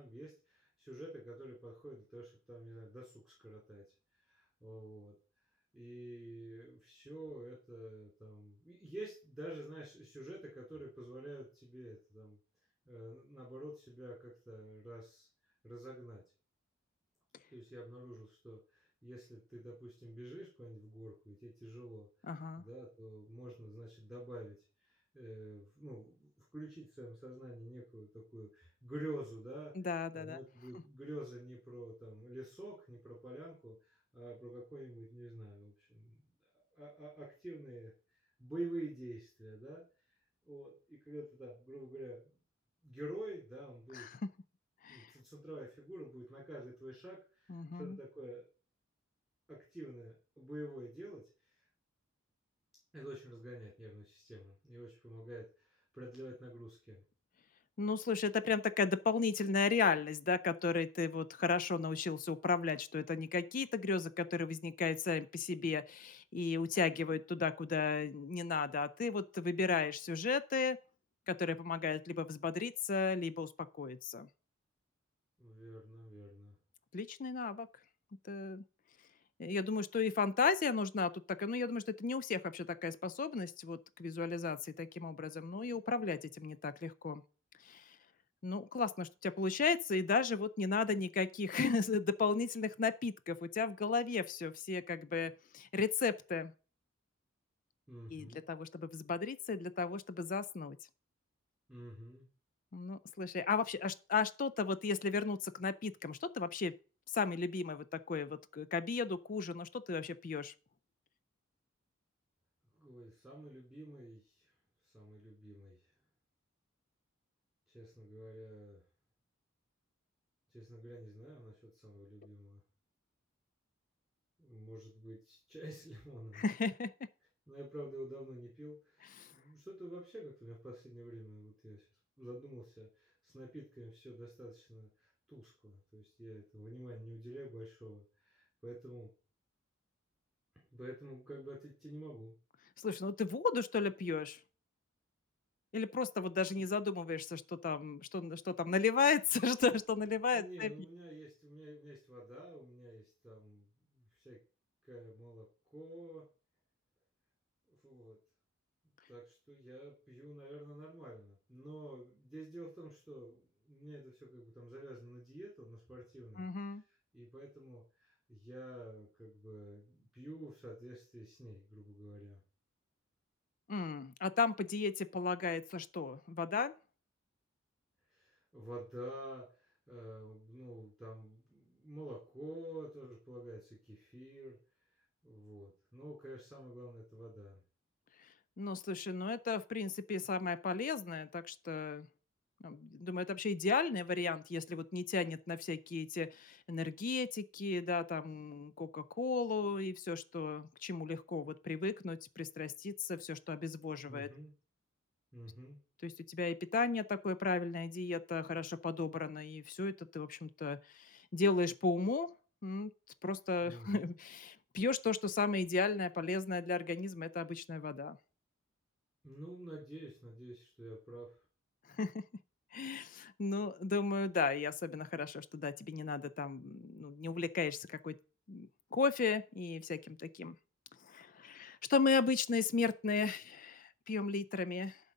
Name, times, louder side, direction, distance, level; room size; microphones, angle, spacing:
voice 1, 0.0-3.8 4.3-5.1 5.7-12.4 12.9-15.3 15.6-16.2 17.5-29.7 30.1-37.9 38.4-39.8 40.4-42.4 42.8-44.1 44.9-48.5 49.5-51.6 52.9-57.0 75.4-76.6 97.9-98.4 101.7-102.3 112.8-114.5 114.8-115.9 117.7-118.8 120.5-122.6 124.4-126.4 127.5-131.9 132.2-139.1 140.5-142.3 150.3-154.4 154.8-155.4 155.7-156.2 157.7-158.2 159.1-172.4 178.1-184.6 185.2-187.6 204.1-204.5 205.3-205.8 213.6-214.1 219.2-221.4, right 1 dB, ahead, 2.9 m, -49 dB
voice 2, 22.3-22.6 29.8-30.4 44.0-44.1 44.8-45.1 47.5-48.0 57.8-70.8 71.3-73.5 73.8-74.3 76.9-77.7 78.3-78.6 79.4-87.2 87.7-87.8 88.4-96.5 98.1-100.8 102.7-106.7 107.1-110.5 126.3-126.9 129.2-129.3 142.8-144.4 145.7-150.7 166.4-166.8 173.7-176.7 188.6-192.1 192.6-204.3 206.0-212.3 212.6-212.9 213.2-218.2 222.0-222.2 222.7-228.2 228.5-230.6 231.1-235.0, left 4 dB, 40° left, 0.4 m, -35 dB
11.0 x 3.9 x 5.3 m
head